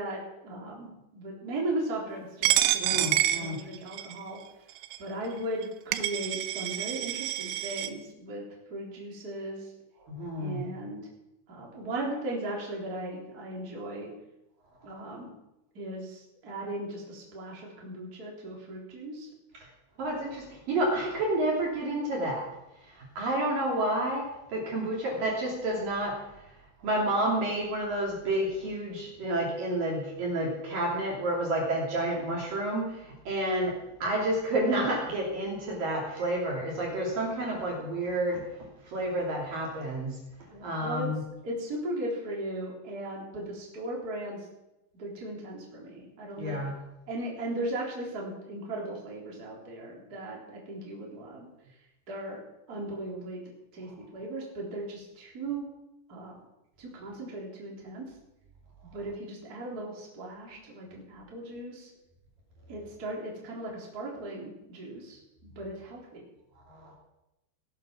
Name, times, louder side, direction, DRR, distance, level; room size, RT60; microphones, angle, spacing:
voice 1, 0.0-3.1 3.3-4.4 5.0-8.4 8.7-9.7 10.4-11.0 11.5-14.1 14.8-15.3 15.7-19.3 40.5-41.1 41.4-44.5 44.9-46.6 47.1-51.5 52.1-52.4 52.7-55.6 56.1-56.3 56.8-58.1 58.9-61.9 62.7-66.2, right 1 dB, 20° right, -3 dB, 3.5 m, -37 dB
Coin (dropping), 2.4-4.2 4.8-5.0 5.6-5.7 5.9-7.9, right 13 dB, 85° right, 3.4 m, -27 dB
voice 2, 2.8-3.6 10.1-10.6 20.0-22.5 23.2-24.3 24.5-26.1 26.8-33.0 33.3-33.7 34.0-38.4 38.9-40.2 40.6-41.2 46.4-46.7 66.8-66.9, right 1 dB, 50° right, -3 dB, 4.2 m, -29 dB
18.0 x 11.5 x 6.1 m, 0.93 s
omnidirectional pair, 5.7 m